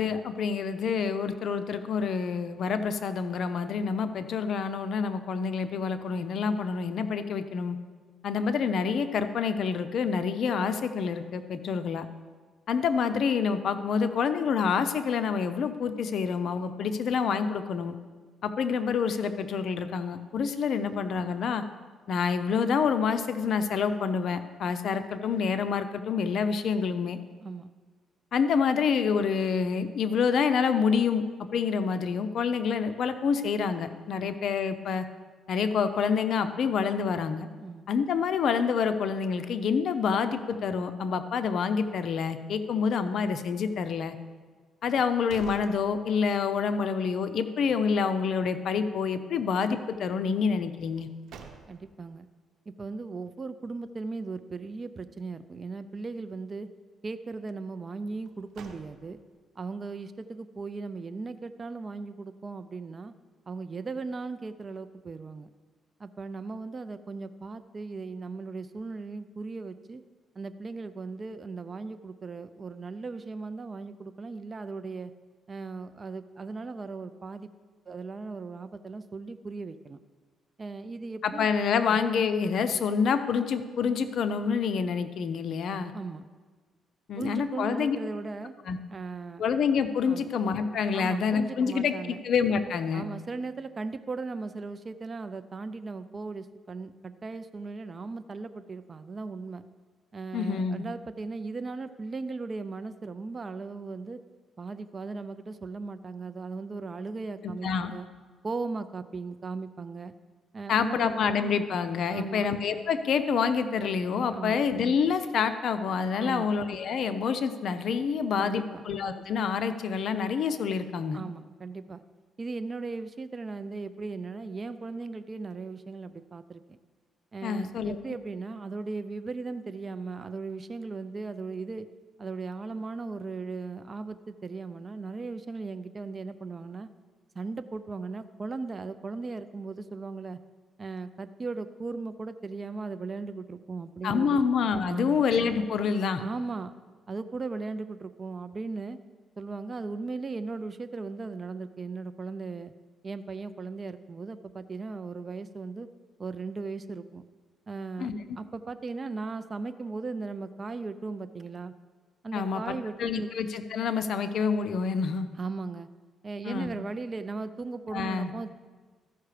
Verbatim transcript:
அப்படிங்கிறது ஒருத்தர் ஒருத்தருக்கு ஒரு வரப்பிரசாதம்ங்கிற மாதிரி நம்ம பெற்றோர்கள் ஆனோனே நம்ம குழந்தைங்கள எப்படி வளர்க்கணும்? என்னலாம் பண்ணணும்? என்ன படிக்க வைக்கணும்? அந்த மாதிரி நெறைய கற்பனைகள் இருக்கு. நெறைய ஆசைகள் இருக்கு பெற்றோர்களா. அந்த மாதிரி நம்ம பார்க்கும்போது குழந்தைங்களோட ஆசைகள நம்ம எவ்வளோ பூர்த்தி செய்றோம்? அவங்க பிடிச்சதெல்லாம் வாங்கி குடுக்கணும். அப்படிங்கிற மாரி ஒரு சில பெற்றோர்கள் இருக்காங்க. ஒரு சிலர் என்ன பண்றாங்கன்னா, நான் இவ்வளோ தான் ஒரு மாசத்துக்கு நான் செலவு பண்ணுவேன். காசா இருக்கட்டும், நேரமா இருக்கட்டும், எல்லா விஷயங்களுமே. ஆமா. அந்த மாதிரி ஒரு இவ்வளோ தான் என்னால முடியும் அப்படிங்கிற மாதிரியும் குழந்தைங்கள வளர்க்கவும் செய்றாங்க. நெறைய பேர் இப்ப நெறைய கொ குழந்தைங்க அப்படியும் வளர்ந்து வராங்க. ம். அந்த மாரி வளர்ந்து வர குழந்தைங்களுக்கு என்ன பாதிப்பு தரும்? நம்ம அப்பா அத வாங்கி தரல. கேட்கும்போது அம்மா இத செஞ்சு தரல. அது அவங்களுடைய மனதோ, இல்ல உடம்பளவிலயோ எப்படி இல்ல அவங்களுடைய படிப்போ எப்படி பாதிப்பு தரும்னு நீங்க நினைக்கிறீங்க? கண்டிப்பாங்க. இப்ப வந்து ஒவ்வொரு குடும்பத்திலுமே இது ஒரு பெரிய பிரச்சனையா இருக்கும். ஏன்னா பிள்ளைகள் வந்து கேட்கறத நம்ம வாங்கியும் குடுக்க முடியாது. அவங்க இஷ்டத்துக்கு போய் நம்ம என்ன கேட்டாலும் வாங்கி குடுத்தோம் அப்டின்னா, அவங்க எத வேணாலும் கேட்குற அளவுக்கு போயிருவாங்க. அப்ப நம்ம வந்து அத கொஞ்சம் பார்த்து, இதை நம்மளுடைய சூழ்நிலையும் புரிய வச்சு, அந்த பிள்ளைங்களுக்கு வந்து அந்த வாங்கி குடுக்குற ஒரு நல்ல விஷயமா இருந்தா வாங்கி குடுக்கலாம். இல்ல அதோடைய அ அது அதனால வர ஒரு பாதிப்பு, அதனால வர ஒரு ஆபத்தெல்லாம் சொல்லி புரிய வைக்கலாம். அ இது அப்ப எப்படி அதெல்லாம் வாங்கி ஏதாவது சொன்னா புரிஞ்சு புரிஞ்சுக்கணும்னு நீங்க நினைக்கிறீங்க இல்லையா? ஆமா. ம். ஆனா புரிஞ்சுக்கணும்னு குழந்தைங்க நினைக்கிறத விட, அ குழந்தைங்க சொல் புரிஞ்சுக்க மாட்டாங்களே! ஆமா அதானே புரிஞ்சுக்க புரிஞ்சுக்கிட்டா மாட்டாங்க. கேட்கவே மாட்டாங்க. ஆமா. சில நேரத்தில கண்டிப்போட நம்ம சில விஷயத்தலாம் அத தாண்டி நம்ம போக வேண்டிய சு கண் கட்டாய சூழ்நிலையில நாம தள்ளப்பட்டிருக்கோம். அதுதான் உண்ம. அ ம்ஹ்ம். ரெண்டாவது பார்த்தீங்கன்னா, இதனால பிள்ளைங்களுடைய மனசு ரொம்ப அளவு வந்து பாதிக்கும். அத நம்மகிட்ட சொல்ல மாட்டாங்க. அத அத வந்து ஒரு அழுகையா அதான். காமிப்பாங்க. கோவமா காப்பி காமிப்பாங்க. அ அந்த சாப்பிடாம அடம்பிடிப்பாங்க. இப்ப ஆமா, நம்ம எப்ப கேட்டு வாங்கி தரலையோ, அப்ப ஆமா. இதெல்லாம் ஸ்டார்ட் ஆகும். அதனால ம். அவங்களுடைய எமோஷன்ஸ் நெறைய கண்டிப்பா. பாதிப்புக்குள்ளாகுதுன்னு ஆராய்ச்சிகள்லாம் நெறைய சொல்லியிருக்காங்க. ஆமா. கண்டிப்பா. இது என்னுடைய விஷயத்தில நான் வந்து எப்படி என்னன்னா, என் குழந்தைங்கள்ட்டயே நெறைய விஷயங்கள் அப்படி பார்த்துருக்கேன். அ ஆ சொல்லுங்க. எப்படி அப்படின்னா, அதோடைய விபரீதம் தெரியாம, அதோடைய விஷயங்கள் வந்து அதோட இது அதோடைய ஆழமான ஒரு ஆபத்து தெரியாமன்னா, நெறைய விஷயங்கள் என்கிட்ட வந்து என்ன பண்ணுவாங்கன்னா, சண்டை போட்டுவாங்கன்னா, குழந்தை அது குழந்தையா இருக்கும்போது சொல்லுவாங்கல்ல, அ கத்தியோட கூர்மை கூட தெரியாம அது விளையாண்டுக்கிட்டு இருக்கும் அப்படிங்கிற ஆமா, ஆமா. ஆமா. அதுவும் விளையாட்டு பொருள் தான். ஆமா. அது கூட விளையாண்டுக்கிட்டு இருக்கும் அப்படின்னு சொல்லுவாங்க. அது உண்மையிலேயே என்னோட விஷயத்தில வந்து அது நடந்திருக்கு. என்னோட குழந்தை என் பையன் குழந்தையா இருக்கும்போது, அப்ப பார்த்தீங்கன்னா, ஒரு வயசு வந்து ஒரு ரெண்டு வயசு இருக்கும். அ ம்ஹ்ம். அப்ப பார்த்தீங்கன்னா, நான் சமைக்கும்போது இந்த நம்ம காய் வெட்டுவோம் பார்த்தீங்களா? அந்த ஆமா. காய் பக்கத்துல நிக்க வெட்டுறதுக்கு வச்சுட்டு தானே நம்ம சமைக்கவே முடியும் ஏன்னா. ஆமாங்க. அ ஆ. ஏன்னா வேற வழி இல்ல. நம்ம தூங்க ஆ. போடுன்னு நெனைப்போம்.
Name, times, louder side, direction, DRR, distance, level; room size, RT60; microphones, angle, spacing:
voice 1, 0.0-7.8 8.2-12.1 12.7-17.9 18.4-21.6 22.1-27.2 28.3-31.2 31.5-35.0 35.5-37.5 37.9-44.2 44.8-51.1 81.2-85.9 87.1-88.0 88.7-88.8 89.4-93.1 100.3-100.8 107.4-107.9 110.7-121.2 127.4-128.0 144.0-146.2 158.0-158.2 162.3-165.3 166.4-166.7 167.9-168.3, left 6 dB, 65° left, 10 dB, 0.6 m, -27 dB
voice 2, 27.4-27.7 34.2-34.4 37.6-37.9 51.7-52.3 52.8-56.7 57.0-59.2 59.6-63.1 63.5-65.5 66.0-70.0 70.4-75.1 75.5-77.5 77.9-80.0 80.6-81.5 81.9-82.0 85.9-86.2 87.2-88.5 88.9-89.4 90.1-90.3 90.9-92.2 92.9-99.6 100.1-104.2 104.6-108.1 108.4-110.1 110.5-111.2 112.1-112.5 114.3-114.7 116.2-116.5 118.4-118.8 121.1-122.0 122.4-126.8 127.3-131.9 132.2-136.9 137.4-140.4 140.8-144.4 144.9-145.2 146.2-146.7 147.1-149.0 149.4-152.7 153.0-155.9 156.2-157.2 157.7-158.1 158.4-161.7 162.2-163.3 165.4-165.9 166.2-168.6, right 3 dB, 35° right, 11 dB, 0.5 m, -37 dB
sound 1, 44.9-46.5 46.9-47.0 50.8-52.1 58.1-59.4, right 6 dB, 75° right, 0.9 m, -49 dB
13.5 x 5.7 x 4.9 m, 1.5 s
cardioid pair, 90°, 0 cm